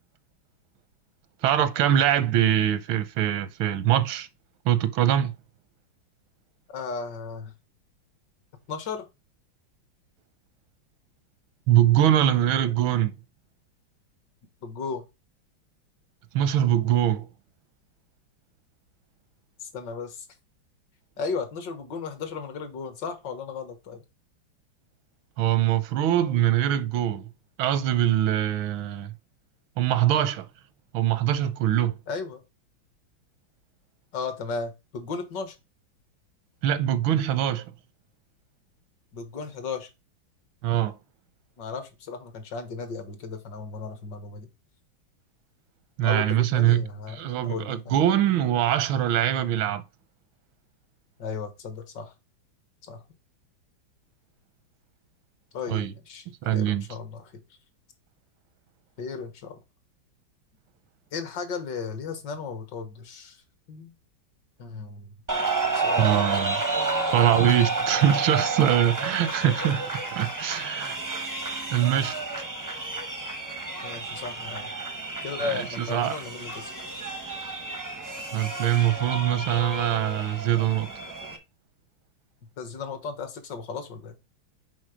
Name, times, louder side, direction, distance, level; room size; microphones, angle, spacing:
voice 1, 1.4-4.3 4.6-5.3 11.7-13.1 16.3-17.3 25.4-27.3 27.6-29.1 29.8-30.5 30.9-32.0 36.6-37.7 40.6-40.9 46.0-46.9 47.2-49.8 55.7-55.9 56.4-56.8 66.0-66.5 67.1-71.0 71.7-72.2 75.4-76.2 78.3-80.9, right 11 dB, 85° right, 1.5 m, -23 dB
voice 2, 6.7-7.5 8.7-9.1 14.6-15.1 19.6-20.3 21.2-24.0 32.1-32.4 34.1-35.6 39.1-39.9 41.6-44.5 46.0-47.9 51.2-52.1 52.8-53.0 55.5-56.3 56.5-57.4 59.0-59.6 61.1-63.4 63.7-63.9 64.6-65.2 65.7-66.5 66.8-67.1 73.8-74.7 75.2-76.7 82.6-84.2, left 5 dB, 65° left, 1.9 m, -35 dB
sound 1, 65.3-81.4, right 3 dB, 30° right, 0.3 m, -31 dB
6.3 x 4.6 x 4.9 m
omnidirectional pair, 2.2 m